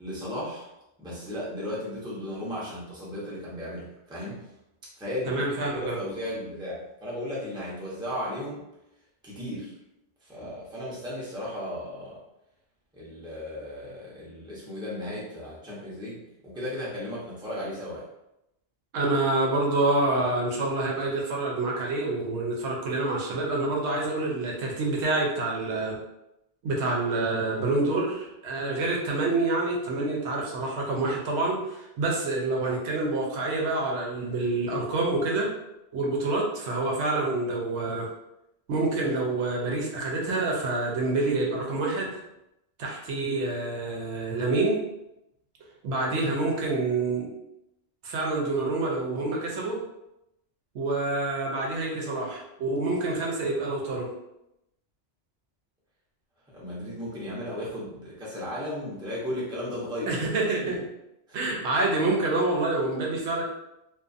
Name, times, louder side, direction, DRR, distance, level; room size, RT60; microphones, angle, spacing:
voice 1, 0.0-0.7 1.0-4.5 5.0-5.4 5.8-8.6 9.2-9.7 10.2-12.2 12.9-18.0 56.5-60.2 60.6-60.8 61.3-61.4, left 1 dB, 5° right, -7 dB, 0.6 m, -35 dB
voice 2, 5.3-6.0 18.9-26.0 26.6-35.5 35.9-38.1 38.7-42.1 42.8-44.8 45.8-47.3 48.0-49.8 50.7-54.1 60.1-60.8 61.3-63.4, right 2 dB, 80° right, -1 dB, 0.9 m, -27 dB
2.6 x 2.3 x 2.4 m, 0.86 s
omnidirectional pair, 1.2 m